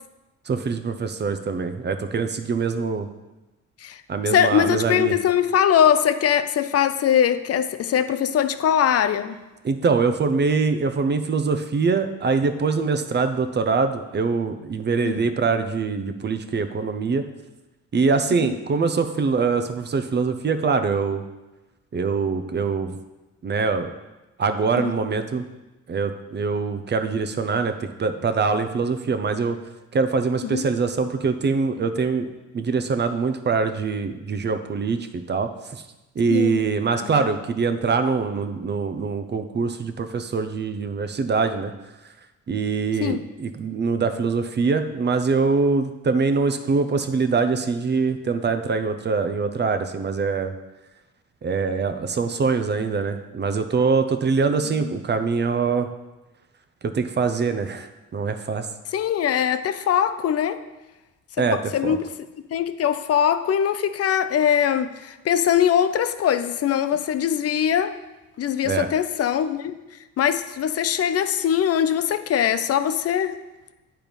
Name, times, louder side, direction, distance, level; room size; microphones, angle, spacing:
voice 1, 0.5-3.1 4.1-5.2 9.6-17.2 17.9-21.2 21.9-23.0 23.4-23.9 24.4-25.5 25.9-29.6 29.9-32.3 32.5-35.8 36.2-41.7 42.5-50.5 51.4-55.9 56.8-58.7 61.4-62.0 68.6-68.9, right 4 dB, 35° right, 0.7 m, -23 dB
voice 2, 4.3-9.4 15.0-15.1 18.4-18.5 24.8-25.0 30.4-30.6 36.3-36.6 37.0-37.3 43.0-43.3 54.8-54.9 58.9-60.6 61.4-62.1 62.5-68.0 68.4-69.8 70.2-73.4, left 9 dB, 55° left, 0.6 m, -22 dB
9.0 x 4.5 x 5.2 m
cardioid pair, 90°, 30 cm